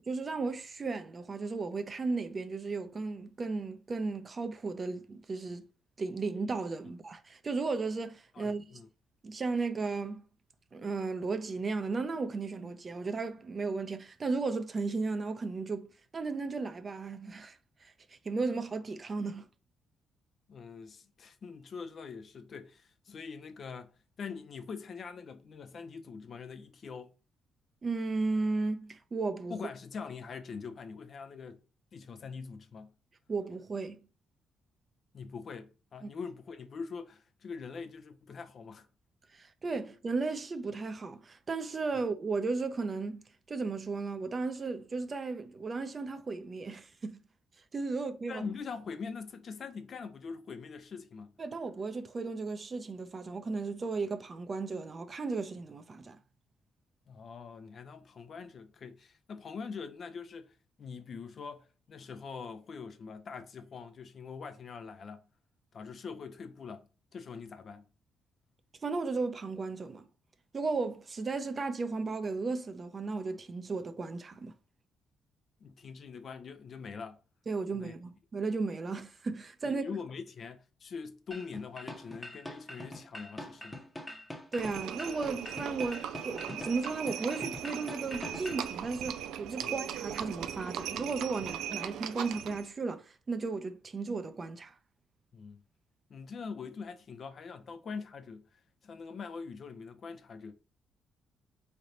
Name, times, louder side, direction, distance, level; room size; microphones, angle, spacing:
voice 1, 0.1-5.7 6.0-8.6 9.2-10.2 10.7-19.5 27.8-29.6 33.3-34.1 36.0-36.1 39.3-47.2 47.7-48.4 51.4-56.2 68.8-70.1 70.5-74.5 77.5-79.8 84.5-94.7, right 4 dB, 35° right, 0.6 m, -35 dB
voice 2, 8.3-8.9 20.5-23.9 24.2-27.1 29.5-31.6 31.9-32.9 35.1-38.9 48.3-51.3 57.1-65.3 65.7-67.8 75.6-77.2 77.7-77.9 79.6-83.8 89.6-89.8 95.3-95.6 96.1-98.5 98.8-100.6, left 5 dB, 50° left, 0.6 m, -43 dB
sound 1, 81.3-88.7, left 1 dB, 10° left, 0.9 m, -44 dB
Livestock farm animals working animals, 84.6-92.7, right 10 dB, 85° right, 0.3 m, -39 dB
3.9 x 3.3 x 2.8 m
cardioid pair, 90°, 0 cm